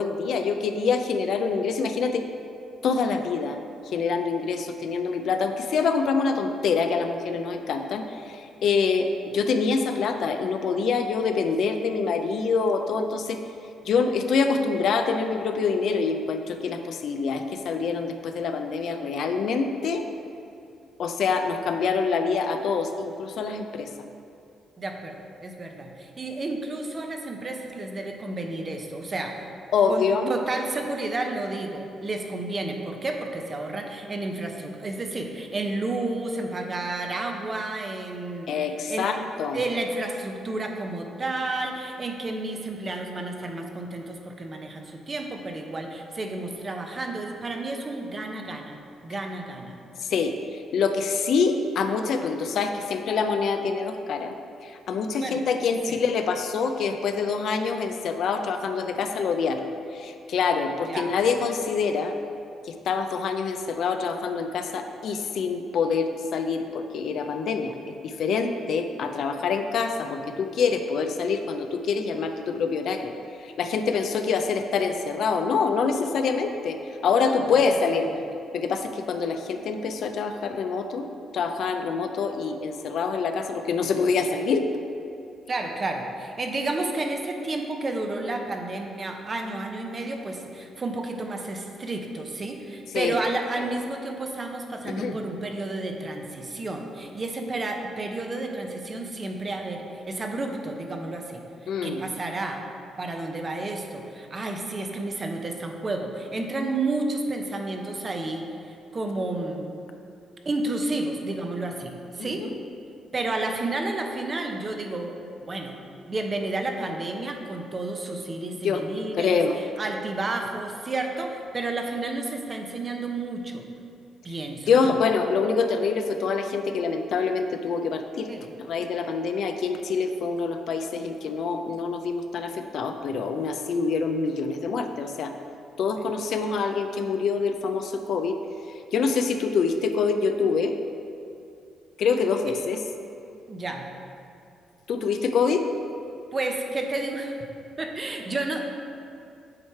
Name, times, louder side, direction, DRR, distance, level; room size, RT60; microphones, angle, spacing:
voice 1, 0.0-2.2 2.8-3.6 3.9-13.4 13.8-20.1 21.0-23.9 29.7-30.3 38.5-39.6 50.0-50.4 50.7-54.3 54.6-59.7 59.9-62.1 62.7-73.1 73.4-78.1 78.5-84.7 92.9-93.2 94.8-95.2 101.7-102.0 112.2-112.5 118.6-118.8 119.1-119.6 124.7-128.3 128.6-135.3 135.8-138.4 138.9-140.8 142.0-142.8 144.9-145.7, left 5 dB, 70° left, 6 dB, 0.4 m, -25 dB
voice 2, 24.8-29.4 29.9-38.6 38.9-39.1 39.5-48.8 49.0-49.8 55.1-55.4 55.9-56.0 60.9-61.1 77.1-77.4 77.9-78.0 85.5-102.7 103.0-109.8 110.4-112.5 113.1-115.8 116.1-123.6 124.2-125.0 128.3-128.5 136.0-136.1 143.5-143.9 146.3-147.5 147.8-148.6, right 2 dB, 35° right, 3 dB, 0.7 m, -31 dB
8.7 x 3.2 x 4.3 m, 2.6 s
cardioid pair, 90°, 0 cm